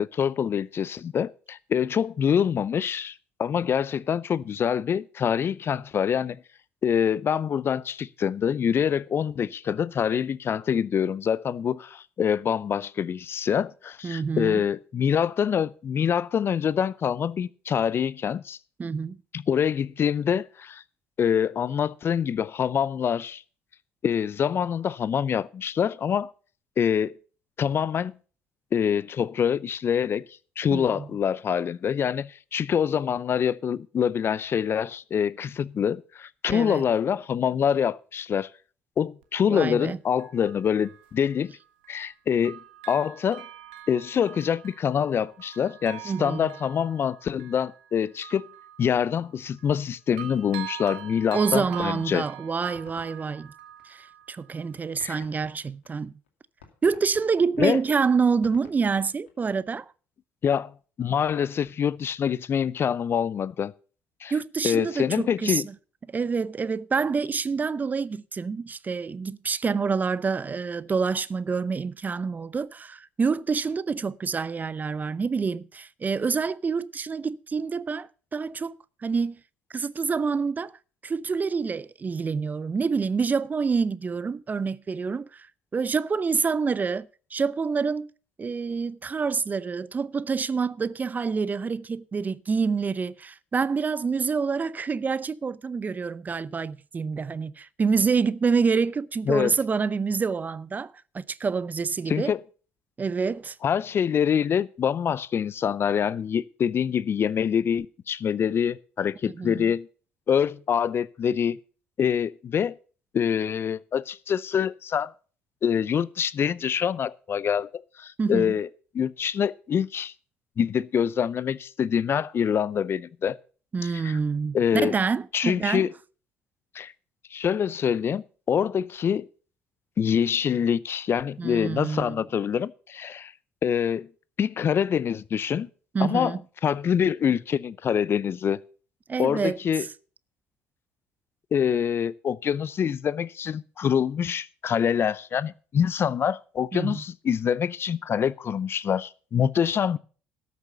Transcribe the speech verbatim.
Torbalı ilçesinde e, çok duyulmamış ama gerçekten çok güzel bir tarihi kent var. Yani e, ben buradan çıktığımda yürüyerek on dakikada tarihi bir kente gidiyorum. Zaten bu e, bambaşka bir hissiyat. Hı hı. E, milattan ö- milattan önceden kalma bir tarihi kent. Hı hı. Oraya gittiğimde e, anlattığın gibi hamamlar e, zamanında hamam yapmışlar ama e, tamamen e, toprağı işleyerek Hı hı. tuğlalar halinde. Yani çünkü o zamanlar yapılabilen şeyler e, kısıtlı. Evet. Tuğlalarla hamamlar yapmışlar. O Vay tuğlaların be. altlarını böyle delip e, alta e, su akacak bir kanal yapmışlar. Yani Hı hı. standart hamam mantığından e, çıkıp yerden ısıtma sistemini bulmuşlar O milattan önce. zamanda vay vay vay. Çok enteresan gerçekten. Yurt dışında gitme Ve imkanın oldu mu Niyazi bu arada? ya maalesef yurt dışına gitme imkanım olmadı. Yurt E, dışında da senin çok güzel. peki Evet, evet. Ben de işimden dolayı gittim. İşte gitmişken oralarda e, dolaşma, görme imkanım oldu. Yurt dışında da çok güzel yerler var. Ne bileyim. E, özellikle yurt dışına gittiğimde ben daha çok hani kısıtlı zamanımda kültürleriyle ilgileniyorum. Ne bileyim bir Japonya'ya gidiyorum, örnek veriyorum. Böyle Japon insanları, Japonların e, tarzları, toplu taşımadaki halleri, hareketleri, giyimleri. Ben biraz müze olarak gerçek ortamı görüyorum galiba gittiğimde. Hani bir müzeye gitmeme gerek yok çünkü orası evet. bana bir müze o anda. Açık hava müzesi gibi. Çünkü Evet. her şeyleriyle bambaşka insanlar. Yani ye- dediğin gibi yemeleri, içmeleri, Hı hı. hareketleri, örf adetleri e, ve e, açıkçası sen e, yurt dışı deyince şu an aklıma geldi. Hı hı. E, yurt dışına ilk gidip gözlemlemek istediğim yer İrlanda benim de. Hmm. E, Neden? Neden? çünkü şöyle söyleyeyim, oradaki yeşillik yani e, nasıl Hmm. anlatabilirim? E, bir Karadeniz düşün Hı hı. ama farklı bir ülkenin Karadeniz'i. Oradaki Evet. e, okyanusu izlemek için kurulmuş kaleler. Yani insanlar Hı hı. okyanusu izlemek için kale kurmuşlar. Muhteşem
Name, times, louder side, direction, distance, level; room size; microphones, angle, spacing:
voice 1, 0.0-6.4 6.8-18.6 19.3-20.8 21.2-23.4 24.0-26.3 26.8-27.1 27.6-28.1 28.7-30.3 30.6-38.5 39.0-41.5 41.9-42.6 42.9-43.5 43.9-48.5 48.8-52.3 55.0-55.2 57.6-57.8 60.4-60.7 61.0-63.7 64.2-64.3 64.6-65.7 99.3-99.5 102.1-102.4 103.6-109.9 110.3-111.6 112.0-112.8 113.1-115.1 115.6-118.7 118.9-120.1 120.6-123.4 123.8-124.2 124.5-124.9 125.3-125.9 126.7-126.9 127.3-129.3 130.0-133.3 133.6-134.1 134.4-135.7 136.0-136.4 136.6-138.6 139.2-139.9 141.5-150.0, left 8 dB, 45° left, 0.5 m, -25 dB
voice 2, 14.0-14.6 18.8-19.2 30.7-31.1 36.5-36.8 39.5-40.0 46.0-46.5 51.3-53.5 53.8-56.1 56.8-59.9 64.3-65.6 66.1-78.7 79.0-79.4 79.7-80.7 81.0-85.5 85.7-88.1 88.4-102.3 103.0-103.6 109.4-109.7 118.2-118.5 123.7-125.9 131.4-132.1 135.9-136.4 139.1-139.6 146.7-147.0, right 5 dB, 30° right, 0.6 m, -27 dB
Bell, 39.2-39.3 40.2-42.2 42.4-49.9 50.2-54.8 55.2-55.3, right 12 dB, 80° right, 1.3 m, -44 dB
sound 1, 52.4-54.2 54.6-54.7 55.0-59.9, left 6 dB, 85° left, 2.3 m, -53 dB
13.0 x 6.9 x 6.7 m
hypercardioid pair, 60°, 6 cm